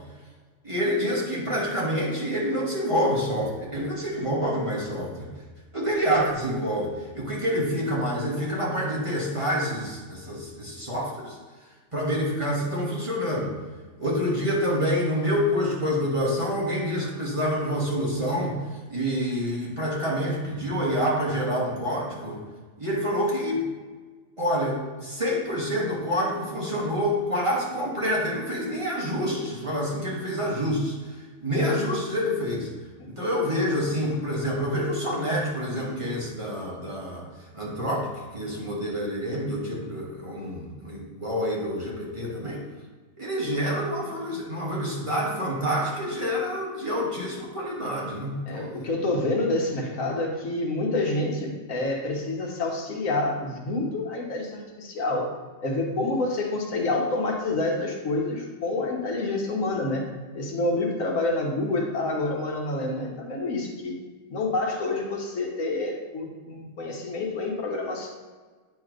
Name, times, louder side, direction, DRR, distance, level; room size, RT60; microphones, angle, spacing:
voice 1, 0.6-5.3 5.7-11.4 11.9-13.5 14.0-18.6 18.9-22.4 22.8-23.7 24.4-32.7 33.1-37.2 37.5-42.6 43.2-48.8, equal, 25° right, -5 dB, 1.3 m, -27 dB
voice 2, 48.5-55.3 55.6-60.1 60.3-63.9 64.3-68.1, left 2 dB, 85° left, 0 dB, 1.5 m, -28 dB
8.9 x 3.1 x 5.1 m, 1.4 s
omnidirectional pair, 1.3 m